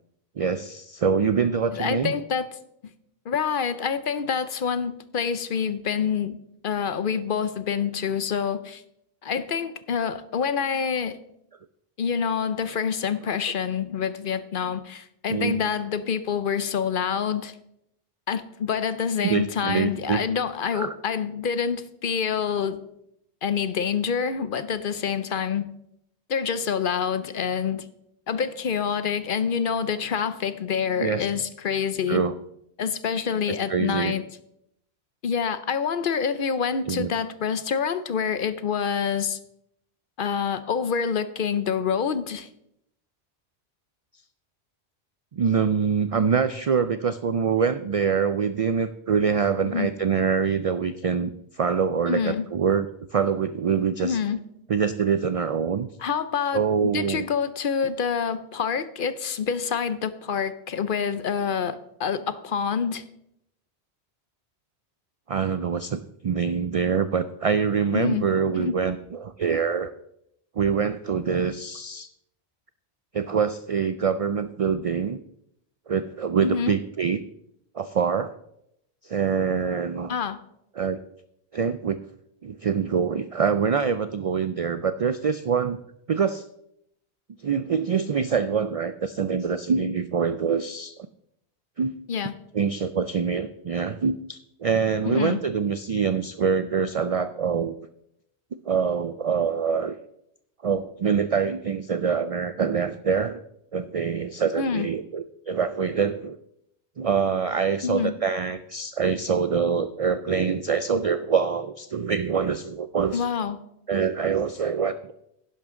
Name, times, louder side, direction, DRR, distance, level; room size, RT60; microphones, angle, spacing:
voice 1, 0.4-2.1 15.3-15.6 19.2-20.2 20.7-20.9 31.0-31.3 32.1-32.3 33.7-34.1 36.9-37.1 45.3-52.9 53.1-54.2 54.7-55.9 56.5-57.2 65.3-69.9 70.6-72.1 73.1-75.2 75.9-77.2 77.7-78.4 79.0-80.1 80.8-81.0 81.5-82.0 82.4-85.8 86.1-86.5 87.4-91.0 91.8-92.0 92.5-97.7 98.7-100.0 100.6-103.4 103.7-106.4 107.0-113.3 113.9-115.1, right 6 dB, 70° right, 12 dB, 0.3 m, -25 dB
voice 2, 1.7-2.5 3.3-6.4 6.6-8.8 9.2-11.2 12.0-17.6 18.3-22.8 23.4-25.7 26.3-27.9 28.3-32.2 32.8-34.2 35.2-39.4 40.2-42.5 49.7-49.9 52.1-52.5 54.0-54.4 56.0-63.0 67.9-68.2 68.6-68.8 76.4-76.8 80.1-80.4 92.1-92.3 95.0-95.4 104.6-104.9 107.8-108.1 113.1-113.6, left 7 dB, 55° left, 13 dB, 0.8 m, -27 dB
11.0 x 11.0 x 3.7 m, 0.77 s
omnidirectional pair, 1.1 m